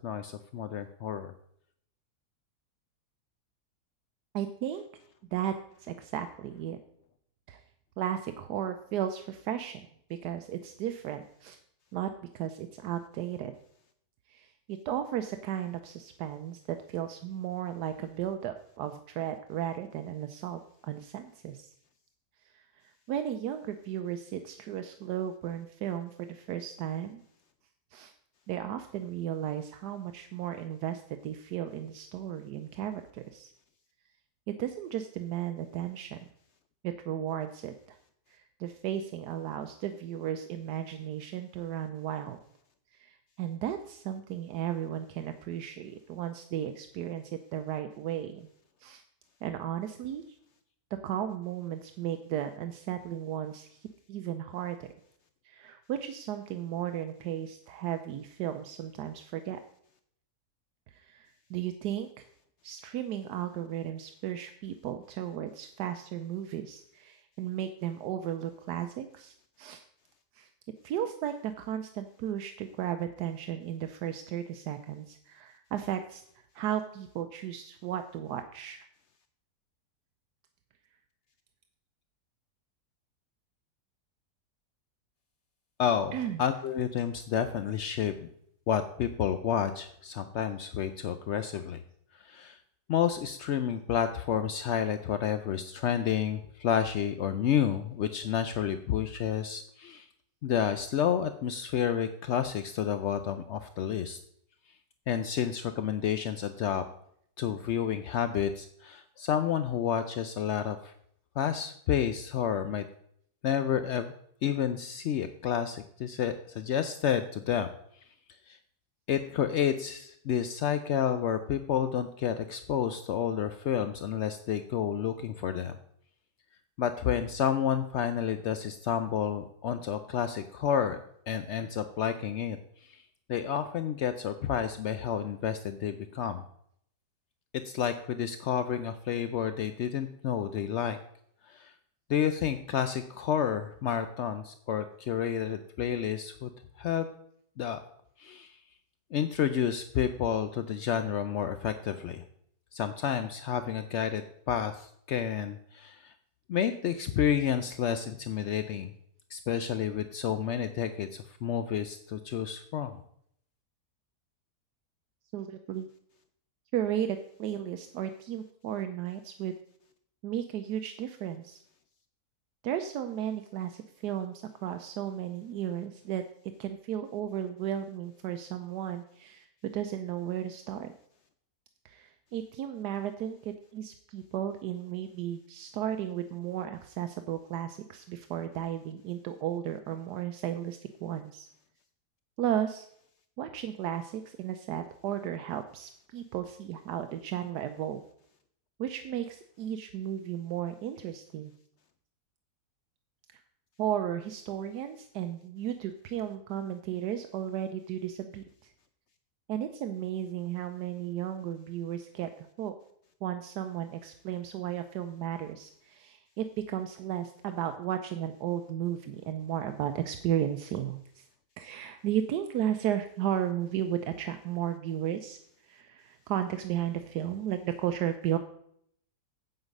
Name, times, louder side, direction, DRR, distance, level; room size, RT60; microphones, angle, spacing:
voice 1, 0.0-1.3 85.8-86.1 86.4-88.1 88.7-91.8 92.1-92.6 92.9-100.1 100.4-104.2 105.1-106.8 107.4-110.9 111.4-112.8 113.4-114.1 114.4-117.7 118.5-118.6 119.1-125.7 126.8-133.0 133.3-136.4 137.5-141.0 141.5-141.7 142.1-146.5 146.8-147.1 147.6-147.8 148.2-148.6 149.1-152.2 152.7-156.1 156.5-158.9 159.3-163.0, left 9 dB, 80° left, 10 dB, 0.6 m, -30 dB
voice 2, 4.3-4.8 5.3-5.5 5.8-6.8 7.5-7.6 8.0-11.6 11.9-12.1 12.3-13.5 14.3-21.7 22.4-27.2 27.9-28.1 28.5-33.5 34.5-36.3 36.8-38.0 38.3-42.4 42.9-48.5 48.8-49.0 49.4-50.4 51.0-53.8 54.1-54.9 55.4-59.6 60.9-62.1 62.6-69.8 70.3-70.5 70.8-78.9 86.1-86.6 165.3-165.9 166.7-169.5 170.2-171.6 172.6-176.2 176.6-179.5 179.7-180.9 181.8-191.5 192.4-192.9 193.4-198.0 198.8-201.5 203.3-203.4 203.8-208.7 209.5-212.7 213.2-221.3 221.6-225.4 225.6-228.4, right 10 dB, 80° right, 8 dB, 1.2 m, -34 dB
8.1 x 7.8 x 5.2 m, 0.68 s
omnidirectional pair, 1.8 m